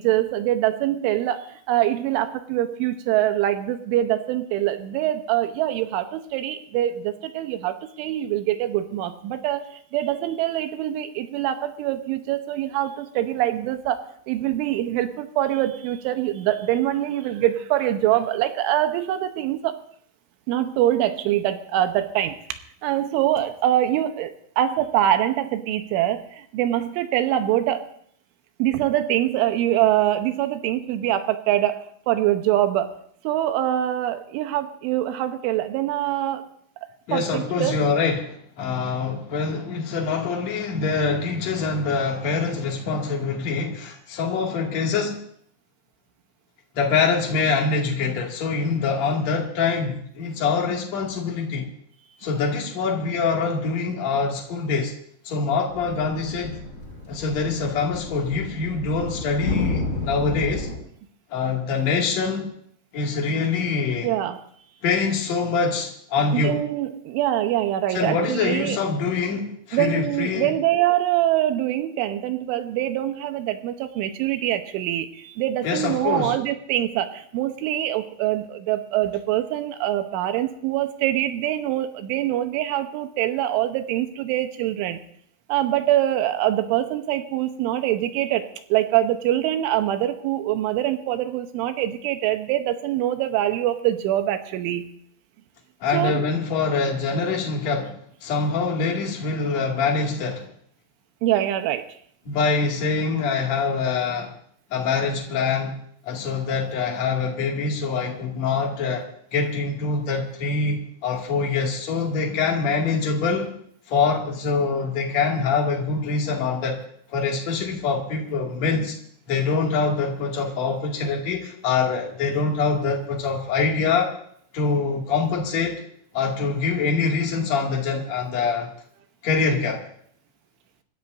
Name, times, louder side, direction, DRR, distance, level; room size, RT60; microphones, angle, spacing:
voice 1, 0.0-19.8 20.5-22.4 22.8-27.9 28.6-33.0 33.2-36.5 37.1-37.8 64.0-64.4 66.3-68.8 69.7-85.0 85.5-94.9 95.9-96.2 101.2-101.9, right 13 dB, 85° right, 9 dB, 3.3 m, -24 dB
voice 2, 37.1-45.2 46.7-51.7 52.2-54.9 55.2-56.6 57.1-60.7 61.3-62.5 62.9-64.1 64.8-66.6 67.9-70.5 75.6-76.4 95.8-100.5 102.3-104.3 104.7-105.7 106.0-113.5 113.9-116.8 117.1-119.0 119.3-124.1 124.5-125.8 126.1-128.7 129.2-129.8, left 4 dB, 45° left, -1 dB, 2.8 m, -24 dB
sound 1, 55.7-60.7, left 2 dB, 20° left, 6.1 m, -31 dB
26.5 x 13.5 x 2.6 m, 0.65 s
omnidirectional pair, 5.5 m